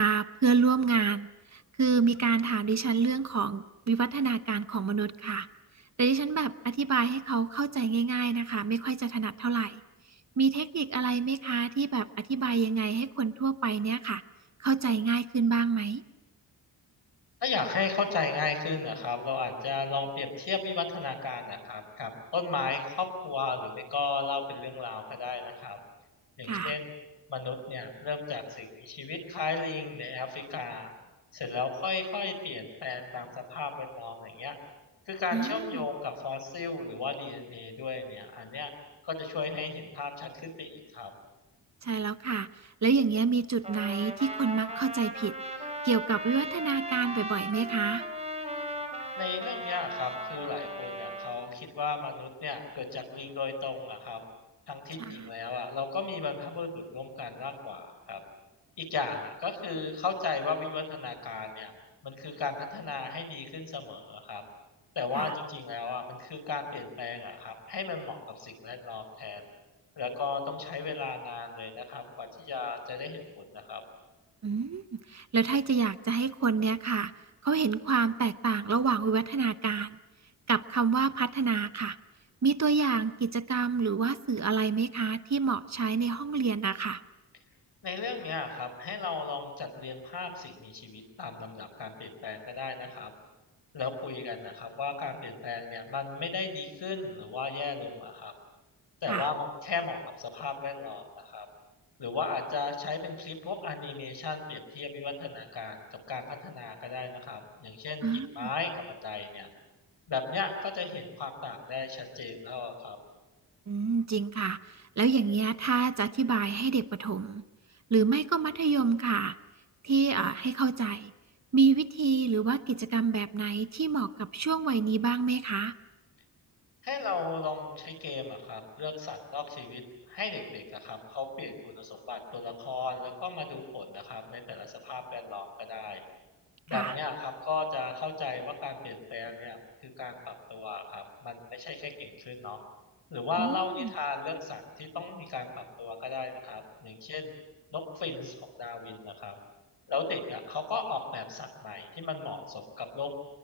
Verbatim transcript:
อ่าเพื่อนร่วมงานคือมีการถามดิฉันเรื่องของวิวัฒนาการของมนุษย์ค่ะแต่ดิฉันแบบอธิบายให้เขาเข้าใจง่ายๆนะคะไม่ค่อยจะถนัดเท่าไรมีเทคนิคอะไรไหมคะที่แบบอธิบายยังไงให้คนทั่วไปเนี่ยค่ะเข้าใจง่ายขึ้นบ้างไหมถ้าอยากให้เข้าใจง่ายขึ้นนะครับเราอาจจะลองเปรียบเทียบวิวัฒนาการนะครับกับต้นไม้ครอบครัวหรือไม่ก็เล่าเป็นเรื่องราวก็ได้นะครับอย่างค่ะเช่นมนุษย์เนี่ยเริ่มจากสิ่งมีชีวิตคล้ายลิงในแอฟริกาเสร็จแล้วค่อยๆเปลี่ยนแปลงตามสภาพแวดล้อมอย่างเงี้ยคือการอืเชื่อมโยงมกับฟอสซิลหรือว่า ดี เอ็น เอ ด้วยเนี่ยอันเนี้ยก็จะช่วยให้เห็นภาพชัดขึ้นไปอีกครับ ใช่แล้วค่ะแล้วอย่างเงี้ยมีจุดไหนที่คนมักเข้าใจผิดเกี่ยวกับวิวัฒนาการบ่อยๆไหมคะในเรื่องเนี้ยครับคือหลายคนเนี่ยเขาคิดว่ามนุษย์เนี่ยเกิดจากลิงโดยตรงอะครับทั้งที่จริงค่ะแล้วอะเราก็มีบรรพบุรุษร่วมกันมากกว่าครับอีกอย่างก็คือเข้าใจว่าวิวัฒนาการเนี่ยมันคือการพัฒนาให้ดีขึ้นเสมอครับแต่ว่าค่ะจริงๆแล้วอะมันคือการเปลี่ยนแปลงอะครับให้มันเหมาะกับสิ่งแวดล้อมแทนแล้วก็ต้องใช้เวลานานเลยนะครับกว่าที่จะจะได้เห็นผลนะครับ อืมแล้วถ้าจะอยากจะให้คนเนี้ยค่ะเขาเห็นความแตกต่างระหว่างวิวัฒนาการกับคำว่าพัฒนาค่ะมีตัวอย่างกิจกรรมหรือว่าสื่ออะไรไหมคะที่เหมาะใช้ในห้องเรียนน่ะค่ะในเรื่องเนี้ยครับให้เราลองจัดเรียงภาพสิ่งมีชีวิตตามลำดับการเปลี่ยนแปลงก็ได้นะครับแล้วคุยกันนะครับว่าการเปลี่ยนแปลงเนี่ยมันไม่ได้ดีขึ้นหรือว่าแย่ลงอะครับแต่ค่ะว่ามันแค่เหมาะกับสภาพแวดล้อมนะครับหรือว่าอาจจะใช้เป็นคลิปพวกแอนิเมชันเปรียบเทียบวิวัฒนาการกับการพัฒนาก็ได้นะครับอย่างเช่นอากิ่งไม้กับบันไดเนี่ยแบบเนี้ยก็จะเห็นความต่างได้ชัดเจนแล้วอะครับ อืมจริงค่ะแล้วอย่างเงี้ยถ้าจะอธิบายให้เด็กประถมหรือไม่ก็มัธยมค่ะที่อ่าให้เข้าใจมีวิธีหรือว่ากิจกรรมแบบไหนที่เหมาะกับช่วงวัยนี้บ้างไหมคะให้เราลองใช้เกมอะครับเลือกสัตว์รอบชีวิตให้เด็กๆอะครับเขาเปลี่ยนคุณสมบัติตัวละครแล้วก็มาดูผลนะครับในแต่ละสภาพแวดล้อมก็ได้แบบค่ะ เนี้ยครับก็จะเข้าใจว่าการเปลี่ยนแปลงเนี่ยคือการปรับตัวครับมันไม่ใช่แค่เก่งขึ้นเนาะหรือว่าอืเล่ามนิทานเรื่องสัตว์ที่ต้องมีการปรับตัวก็ได้นะครับอย่างเช่นนกฟินช์ของดาร์วินนะครับแล้วเด็กอะเขาก็ออกแบบสัตว์ใหม่ที่มันเหมาะสมกับโลก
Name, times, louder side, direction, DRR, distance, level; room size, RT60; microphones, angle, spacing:
voice 1, 0.0-5.5 6.0-9.8 10.4-14.2 14.6-16.0 26.5-26.7 35.3-35.9 41.8-42.5 42.8-45.3 45.8-48.0 55.0-55.3 65.1-65.3 74.4-77.1 77.4-80.0 80.5-82.0 82.4-87.0 99.1-99.3 108.0-108.5 113.7-117.4 117.9-119.4 119.8-121.1 121.5-125.7 136.7-136.9 143.4-143.9, right 5 dB, 40° right, 14 dB, 0.9 m, -28 dB
voice 2, 17.4-25.8 26.4-26.9 27.3-30.9 31.3-34.6 35.1-38.7 39.0-41.1 48.6-48.7 49.2-54.2 54.7-58.2 58.8-61.7 62.0-64.4 64.9-69.4 70.0-73.8 87.8-93.1 93.7-98.3 99.0-101.5 102.0-109.5 110.1-113.0 126.8-129.8 130.1-136.0 136.7-142.6 143.1-147.3 147.7-149.3 149.9-153.1, left 4 dB, 70° left, 8 dB, 5.0 m, -35 dB
Trumpet, 43.6-51.3, right 1 dB, 15° right, 5.4 m, -37 dB
28.0 x 21.0 x 7.5 m, 1.1 s
cardioid pair, 65°, 43 cm